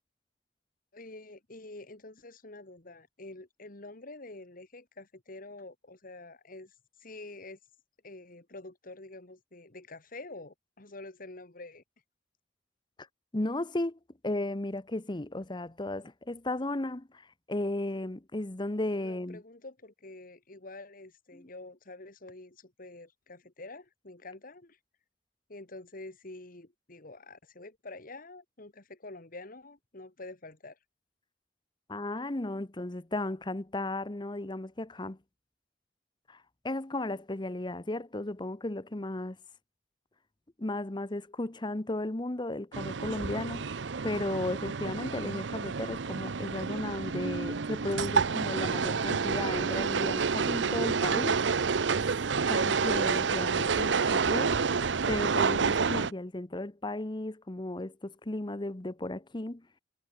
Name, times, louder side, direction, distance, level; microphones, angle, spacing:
voice 1, 0.9-6.7 7.0-7.6 8.0-11.8 19.0-24.8 25.5-30.8, left 2 dB, 50° left, 2.3 m, -47 dB
voice 2, 13.3-19.4 21.3-21.5 31.9-35.2 36.3-36.4 36.6-39.4 40.6-51.4 52.5-54.5 55.1-59.7, left 1 dB, 25° left, 1.0 m, -35 dB
sound 1, 42.7-56.1, right 5 dB, 80° right, 0.7 m, -29 dB
head